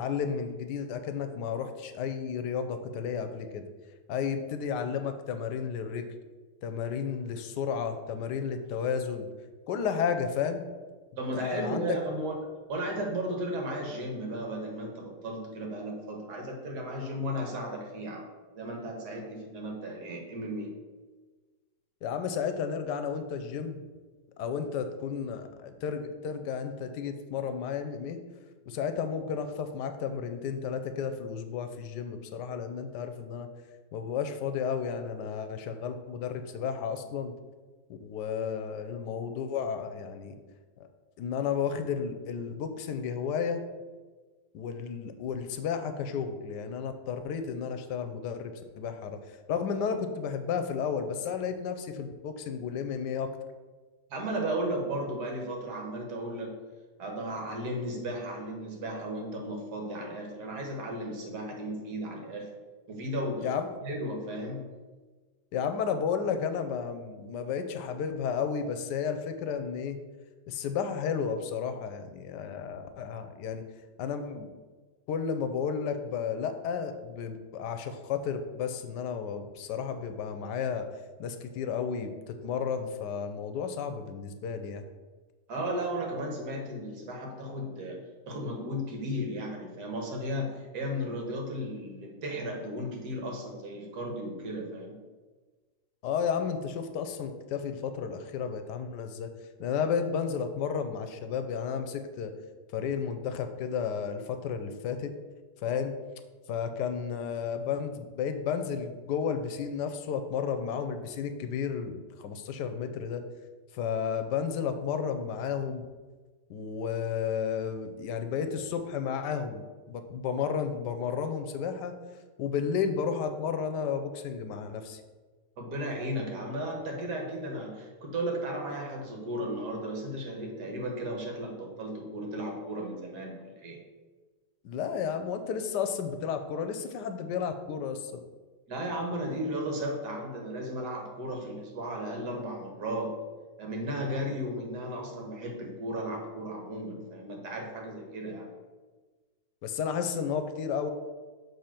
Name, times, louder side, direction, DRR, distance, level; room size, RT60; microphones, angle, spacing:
voice 1, 0.0-3.6 4.1-6.1 6.6-9.3 9.7-10.6 11.3-12.0 22.0-23.8 24.4-28.2 28.7-33.5 33.9-37.3 38.0-40.3 41.2-43.6 44.5-49.2 49.5-53.3 63.4-63.7 65.5-70.0 70.5-73.6 74.0-74.5 75.1-80.9 81.2-84.8 96.0-99.3 99.6-102.3 102.7-105.1 105.6-105.9 106.5-113.2 113.7-115.8 116.5-121.9 122.4-125.0 134.6-138.2 149.6-150.9, left 7 dB, 85° left, 8 dB, 1.2 m, -32 dB
voice 2, 11.2-12.3 12.7-18.3 18.6-20.7 54.1-56.5 57.0-62.5 62.9-63.5 63.8-64.6 85.5-88.0 88.3-95.0 125.6-133.8 138.7-143.2 143.6-148.5, right 1 dB, 70° right, 1 dB, 1.7 m, -35 dB
6.9 x 3.1 x 5.7 m, 1.3 s
omnidirectional pair, 1.8 m